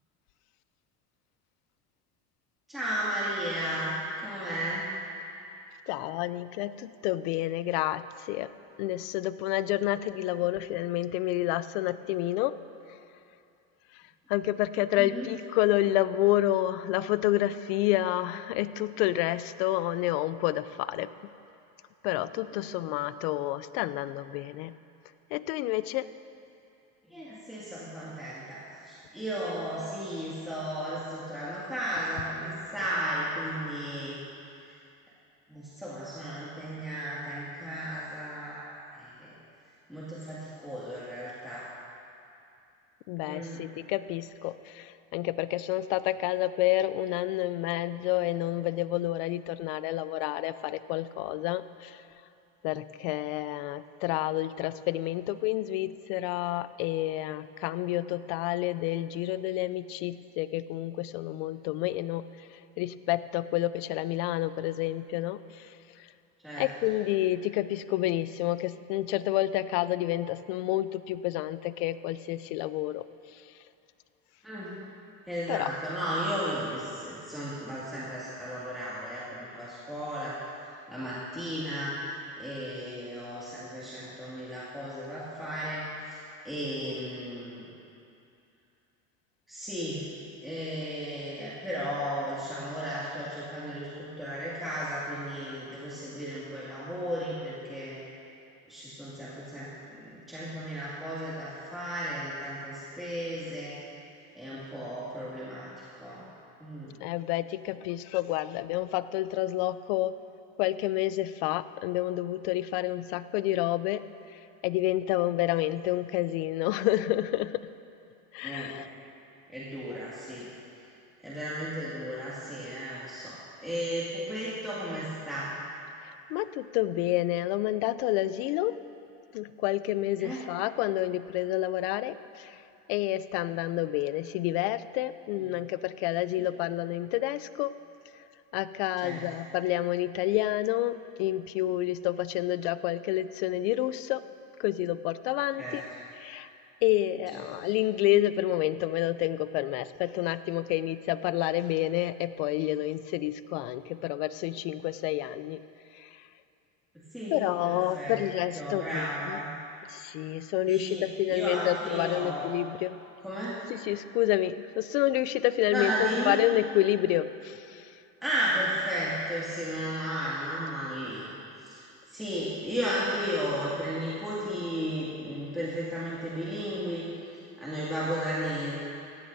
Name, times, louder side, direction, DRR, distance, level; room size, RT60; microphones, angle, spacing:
voice 1, 2.7-4.9 15.0-15.3 22.5-22.6 27.1-34.2 35.5-39.4 39.9-41.7 43.2-43.6 66.4-66.7 74.4-74.8 75.3-80.4 80.9-86.2 86.4-87.7 89.5-90.1 90.4-98.0 98.7-103.8 104.3-106.2 106.6-107.0 118.4-118.7 119.5-120.5 121.2-125.5 130.2-130.4 135.4-135.5 136.3-136.4 139.0-139.2 145.6-145.8 147.3-147.4 157.1-157.4 157.6-158.2 158.5-159.5 160.7-162.5 163.2-163.6 165.7-166.4 168.2-177.1 177.6-178.7, equal, ahead, -11 dB, 2.2 m, -34 dB
voice 2, 5.9-8.5 8.8-12.5 14.3-21.1 22.0-24.7 25.3-26.1 43.1-52.0 52.6-62.2 62.8-65.7 66.6-73.0 75.5-75.7 107.0-110.2 110.6-114.0 114.6-117.6 118.3-118.9 126.3-128.8 129.3-132.6 132.9-137.7 138.5-144.2 144.6-145.8 146.2-146.5 146.8-155.6 155.9-156.1 157.3-159.4 159.9-163.0 163.7-167.9, left 15 dB, 75° left, 15 dB, 0.5 m, -29 dB
17.5 x 16.0 x 2.7 m, 2.6 s
cardioid pair, 140°, 31 cm